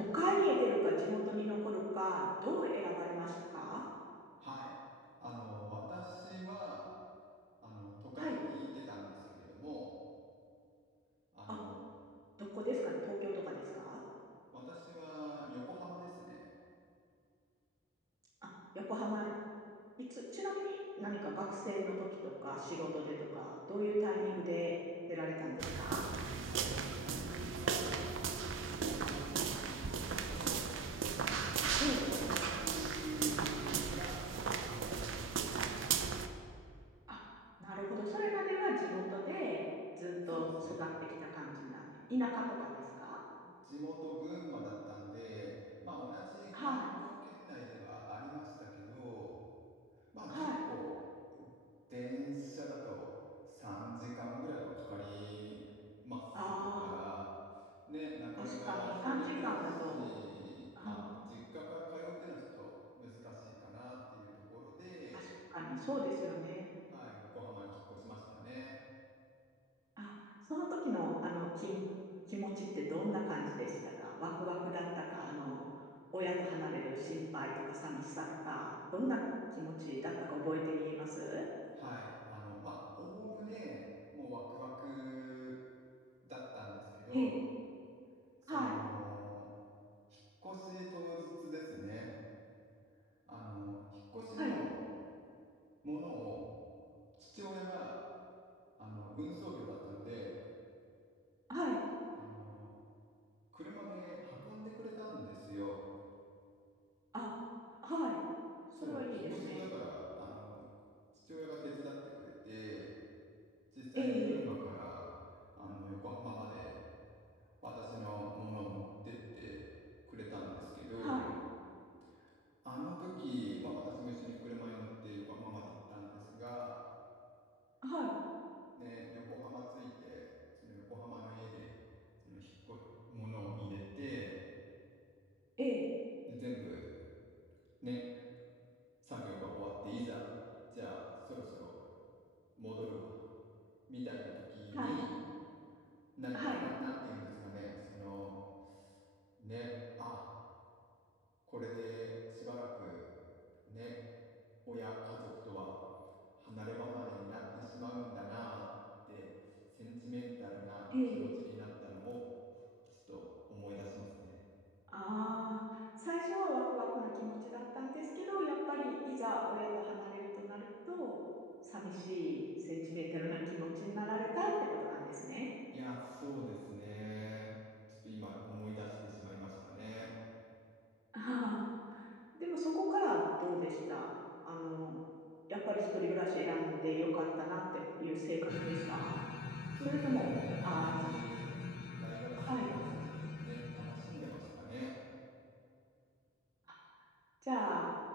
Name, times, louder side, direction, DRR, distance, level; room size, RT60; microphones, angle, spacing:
voice 1, 0.0-3.8 8.2-8.3 11.5-11.6 12.4-14.0 18.4-19.3 20.1-24.7 25.1-26.0 31.8-32.0 37.1-37.2 37.6-39.6 40.0-40.4 40.8-43.2 46.5-46.9 50.3-50.6 56.3-56.9 58.7-60.1 60.8-61.1 65.1-66.8 70.0-71.8 72.3-75.8 76.1-79.2 79.6-81.4 87.1-87.3 88.5-88.8 94.4-94.6 101.5-101.8 107.1-107.3 107.8-108.2 108.8-109.6 113.9-114.4 121.0-121.3 127.8-128.1 135.6-135.8 144.7-144.9 146.3-146.6 160.9-161.3 164.9-171.2 171.7-175.5 181.1-182.1 182.3-184.2 184.5-185.0 185.5-189.2 189.8-190.3 190.6-191.0 192.4-192.7 197.4-197.9, equal, 15° right, -8 dB, 2.4 m, -38 dB
voice 2, 4.4-4.8 5.2-6.9 7.6-9.9 11.3-11.9 14.5-16.5 26.4-26.7 27.0-30.6 31.3-35.6 40.3-40.7 43.4-49.4 50.1-50.9 51.4-51.5 51.9-53.1 53.5-55.6 56.0-65.3 66.9-68.8 81.8-83.8 84.1-85.6 86.2-87.4 88.4-89.5 90.1-92.1 93.3-93.8 94.1-94.7 95.8-96.4 97.2-98.0 98.8-100.4 102.1-102.7 103.5-105.8 108.7-110.6 111.2-112.9 113.7-115.0 115.3-116.8 117.6-119.6 120.1-121.2 122.1-122.3 122.6-126.9 128.8-130.3 130.6-131.7 132.2-134.4 136.3-136.8 137.8-138.2 139.0-140.3 140.7-141.7 142.6-143.2 143.9-145.1 146.2-149.0 149.4-149.7 150.0-150.3 151.5-153.0 153.7-153.9 154.7-155.7 156.4-158.6 159.1-159.3 159.7-162.2 162.5-162.6 163.1-164.4 175.7-177.6 178.0-180.1 189.7-191.6 191.9-193.1 193.4-194.9, equal, 35° right, -8 dB, 2.1 m, -46 dB
sound 1, 25.6-36.3, right 5 dB, 85° right, 0.6 m, -37 dB
sound 2, 188.5-194.7, left 4 dB, 50° left, 0.3 m, -44 dB
8.9 x 7.5 x 6.3 m, 2.3 s
head